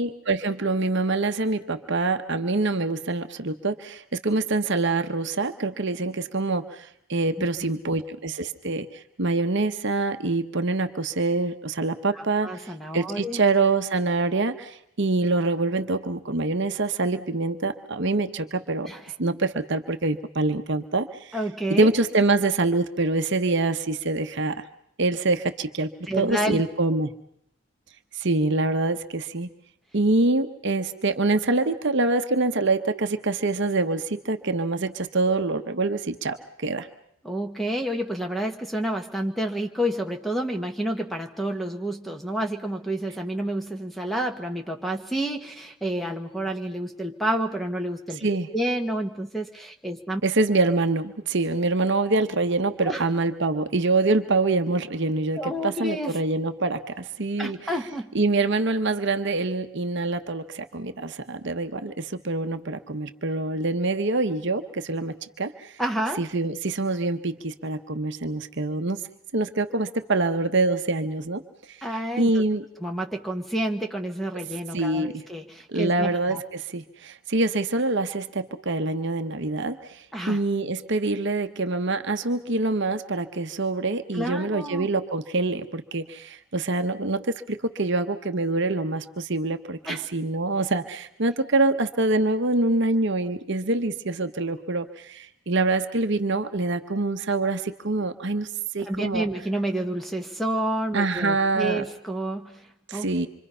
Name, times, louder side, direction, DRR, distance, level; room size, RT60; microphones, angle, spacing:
voice 1, 0.0-18.9 19.2-21.4 21.8-24.6 25.0-25.9 26.2-27.1 28.1-29.5 29.9-36.9 48.2-48.5 50.2-57.6 58.1-65.7 66.2-69.0 69.3-71.4 71.7-71.8 72.2-72.6 74.7-75.2 75.7-98.5 98.7-99.3 100.9-101.8 102.9-103.3, right 3 dB, 55° right, 8 dB, 1.0 m, -25 dB
voice 2, 12.1-13.4 18.9-19.0 21.3-21.9 26.1-26.6 37.2-50.2 52.8-53.1 55.4-56.2 57.4-58.1 65.8-66.3 71.8-72.4 72.8-76.4 80.1-80.4 84.1-84.9 89.8-90.1 98.9-103.3, right 1 dB, ahead, 4 dB, 1.4 m, -29 dB
26.0 x 25.0 x 5.6 m, 0.72 s
head